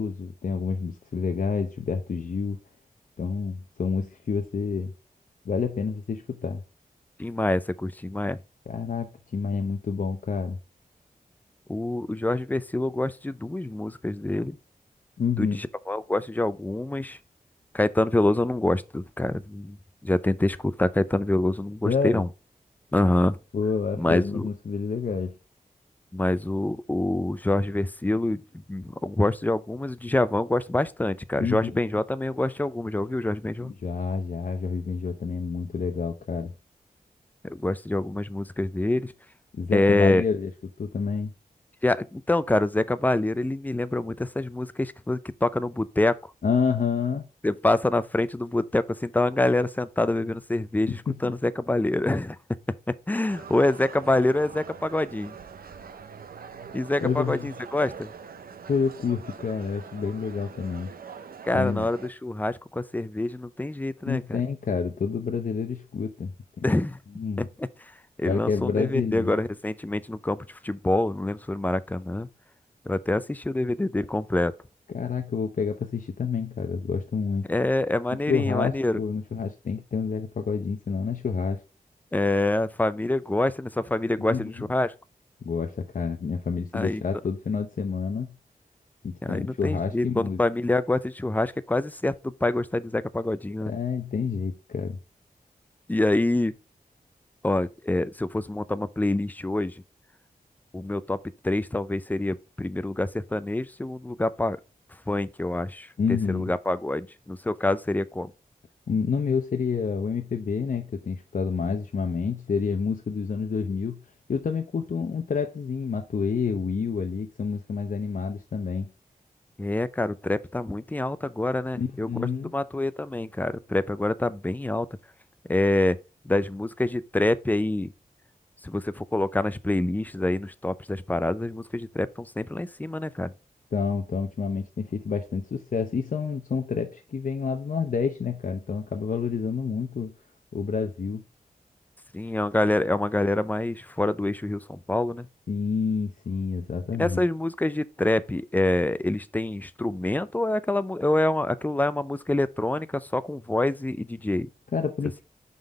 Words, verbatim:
tem algumas músicas legais, Gilberto Gil. Então, são músicas que você vale a pena você escutar. Tim Maia, você curte Tim Maia? Caraca, Tim Maia é muito bom, cara. O, o Jorge Vercillo, eu gosto de duas músicas dele. Do Uhum. Djavan, eu gosto de algumas. Caetano Veloso, eu não gosto, cara. Já tentei escutar Caetano Veloso, eu não gostei, Sério? não. Aham. Pô, eu acho Mas algumas o, músicas dele legais. mas o, o Jorge Vercillo, eu gosto de algumas. O Djavan, eu gosto bastante, cara. Jorge Uhum. Benjó também eu gosto de algumas. Já ouviu o Jorge Benjó? Já, já, Jorge Benjor também é muito legal, cara. Eu gosto de algumas músicas deles. Zé É, Cabaleiro, já escutou também? já- então, cara, o Zé Cabaleiro, ele me lembra muito essas músicas que, que toca no boteco. Aham. Você passa na frente do boteco assim, tá uma galera sentada bebendo cerveja, escutando Zé Cabaleiro. Ou é Zé Cabaleiro ou é Zeca Pagodinho. E Zeca Ele- Pagodinho, você gosta? Pô, eu curto, cara, eu acho bem legal também. Cara, na Tem- hora do churrasco com a cerveja não tem jeito, Não né, cara? tem, cara, todo brasileiro escuta. Tem- hum, o Ele cara que é lançou um D V D brasileiro. agora recentemente no campo de futebol, não lembro se foi no Maracanã. Eu até assisti o D V D dele completo. Caraca, eu vou pegar pra assistir também, cara, eu gosto muito. É, é No maneirinho, é churrasco, maneiro. no churrasco tem que ter um Zeca Pagodinho, senão não é churrasco. É, a família gosta, né? Sua família gosta de Uhum. churrasco? Gosta, cara. Minha família, se Aí, deixar, todo final de semana, a gente aí tem não tem churrasco e jeito. Quando o música. familiar gosta de churrasco, é quase certo do pai gostar de Zeca Pagodinho, né? É, tem jeito, cara. E aí, ó, é, se eu fosse montar uma playlist hoje, o meu top três talvez seria primeiro lugar sertanejo, segundo lugar pa- funk, eu acho. Terceiro Uhum. lugar pagode. No seu caso seria como? No meu seria o M P B, né, que eu tenho escutado mais ultimamente, seria música dos anos dois mil. Eu também curto um, um trapzinho, Matuê, Will ali, que são músicas mais animadas também. É, cara, o trap tá muito em alta agora, né? Eu gosto do Uhum. Matuê também, cara. O trap agora tá bem alta. É, das músicas de trap aí, se você for colocar nas playlists aí, nos tops das paradas, as músicas de trap estão sempre lá em cima, né, cara? Então, então, ultimamente tem feito bastante sucesso. E são, são traps que vêm lá do Nordeste, né, cara? Então acaba valorizando muito o Brasil. Sim, é uma galera, é uma galera mais fora do eixo Rio-São Paulo, né? Sim, sim, E exatamente. nessas músicas de trap, é, eles têm instrumento ou é aquela, mu- ou é uma- aquilo lá é uma música eletrônica só com voz e, e D J? Cara, por, Você-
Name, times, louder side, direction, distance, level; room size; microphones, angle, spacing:
voice 1, 0.0-2.6 3.2-4.9 5.4-6.6 8.7-10.6 15.2-15.6 21.8-22.2 23.5-25.3 31.4-31.7 33.6-36.5 39.5-40.5 40.8-41.3 46.4-47.3 51.1-51.2 57.0-57.5 58.7-60.9 61.5-61.9 64.1-66.6 67.2-67.5 68.2-69.4 74.9-77.5 78.3-81.6 84.3-84.5 85.4-88.3 89.0-90.4 93.7-95.0 106.0-106.5 108.9-114.0 114.3-118.9 121.7-122.5 133.7-140.1 140.5-141.2 145.5-147.2 154.7-155.2, left 5 dB, 65° left, 0.7 m, -28 dB
voice 2, 7.2-8.4 11.7-14.6 15.4-17.2 17.7-19.8 20.0-22.3 22.9-23.4 24.0-24.5 26.1-33.7 37.4-39.1 39.7-40.2 41.8-46.3 47.4-52.4 53.1-55.3 56.7-58.1 61.4-64.4 66.6-67.0 67.4-67.7 68.2-72.3 72.9-74.5 77.5-79.0 82.1-84.9 86.7-87.0 89.2-93.7 95.9-96.5 97.4-99.7 100.7-101.2 101.4-104.6 105.1-105.9 106.3-108.3 119.6-124.9 125.5-126.0 126.3-127.9 128.6-133.3 142.1-145.3 146.9-154.5, left 2 dB, 10° left, 0.4 m, -26 dB
sound 1, 53.3-62.1, right 6 dB, 80° right, 0.6 m, -43 dB
5.5 x 3.9 x 4.7 m
wide cardioid pair, 95°, 15 cm